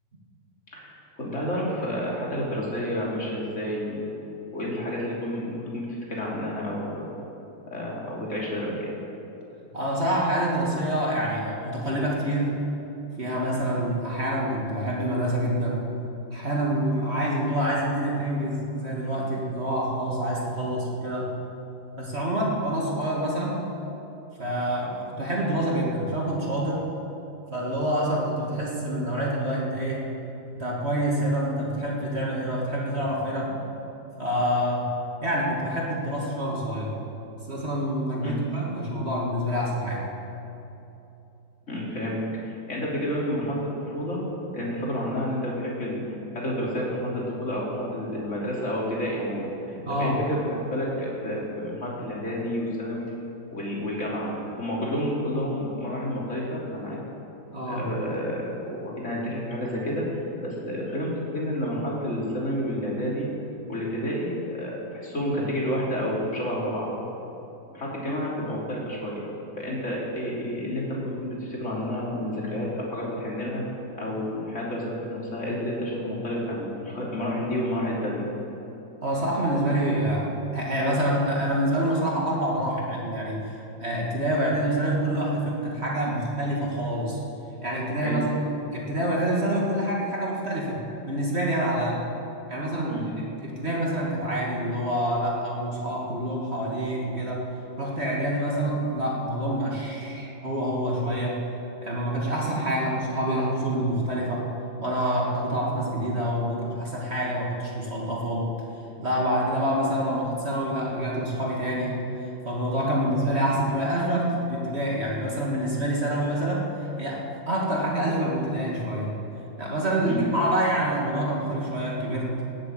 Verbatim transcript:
كنت عايز أعرف آه، حياتك الدراسية ماشية إزاي، وإيه الحاجات اللي كن- بتكون بتفتكرها عنها أو آه، أو بتعيشها دلوقتي يعني. اه صراحة حياتي الدراسية يعني متقلبة كتير. فيها مثلا أحيانا كنت بحب المدرسة جدا، أحيانا عايز اللي هو عايز الدنيا تنجز زي دلوقتي اللي هو خلاص عايز تخلص وكده. بس عموما وأنا صغير مثلا فكنت بحب الدراسة جدا عشان كنت شاطر. فاللي هو مثلا كنت بتحس من نوعية اللي هو أنت إيه، أنت كويس هنا، أنت بتحب تعمل هنا بتحب تعرف هنا. ف يعني كنت بحب الدراسة شوية وأنا صغير، بس مثلا لما كبرت مم. بقى مبقاش الموضوع بالنسبة لي أحسن حاجة. مم، فهمتك. يعني أنت بتفتكر دلوقتي مرحلة الطفولة اللي أنت فاكره عنها إن أنت بتحب ال- حياتك الدراسية في مرحلة الطفولة أو مرحلة المدرسة أو ابتدائي عموما. طب إيه اه. الفكرة بالنسبة لك في في مرحلة الإعدادي والثانوي وال- والجامعة؟ هما كلهم كلهم مراحل مختلفة أنا معاك. اه. أه واكيد هنتفق في حاجه زي كده. بس خلينا متفقين ان مرحله الثانوي والاعدادي والابتدائي أه تحسهم كاتيجوري واحده او شبه بعض. مرحله الجامعه بتبقى مختلفه شويه. فانت ايه ايه اللي انت ممكن تكون بتفتكره عنها من ذكريات او حاجات بتحن لها، او الحياه الدراسيه ذات نفسها، ايه اللي انت شايفه مختلف عن المرح- المراحل دي والمراحل التانية؟ هو صراحة بالنسبة لي آه، آه، مثلا أنا بالنسبة لي هم صراحة أربع مراحل حلو يعني. آه، ابتدائي وإعدادي وثانوي كل واحدة فيهم كانت حاجة مختلفة خالص. يعني ابتدائي حلو. مثلا، ابتدائي وإعدادي وثانوي كل حاجة كانت حاجة مختلفة بالنسبة لي أنا على الأقل. يعني مثلا امم. ابتدائي مثلا كانت عادي اللي هو لأ، وأصحابك كلهم حواليك وكده. رحت إعدادي مثلا لأ، الموضوع مبقاش هو هو شوية. يعني ما كانش أحسن حاجة، وصحابي راحوا سبل مختلفة، وأنا اضطريت أعرف ناس جديدة وبرضه مش أحسن حاجة، ما كنتش مستلطفهم. لا بعد كده بقى مثلا لما رحت ثانوي لا رجعت لاصحابي تاني. فالموضوع كان بالنسبه لي احسن شويه اشبه بابتدائي. يعني مثلا بالنسبه لي ثانوي مثلا هي اكتر حاجه اشبه بابتدائي شويه. لا مثلا امم. الجامعه بقى يعني الموضوع كان مختلف شويه، كبرت.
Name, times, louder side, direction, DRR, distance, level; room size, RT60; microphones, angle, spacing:
voice 1, 0.7-4.1 4.5-7.1 7.7-8.9 38.2-38.4 41.7-42.2 42.4-44.2 44.5-46.0 46.3-53.1 53.5-54.3 54.6-57.0 57.7-60.2 60.4-63.3 63.7-66.9 67.7-69.2 69.6-73.6 74.0-78.3 88.0-88.2 92.9-93.1 120.0-120.2, equal, 35° left, -5 dB, 3.5 m, -30 dB
voice 2, 9.7-12.6 13.2-15.8 16.3-21.3 22.0-23.7 24.4-26.9 27.5-30.0 30.6-33.6 34.2-34.9 35.2-37.0 37.5-40.1 49.9-50.2 57.5-57.9 68.1-68.2 79.0-87.2 87.6-92.1 92.5-97.5 97.8-101.5 101.8-104.5 104.8-108.5 109.0-119.2 119.6-122.4, right 1 dB, 35° right, -4 dB, 2.2 m, -27 dB
18.0 x 8.0 x 7.8 m, 2.9 s
omnidirectional pair, 2.1 m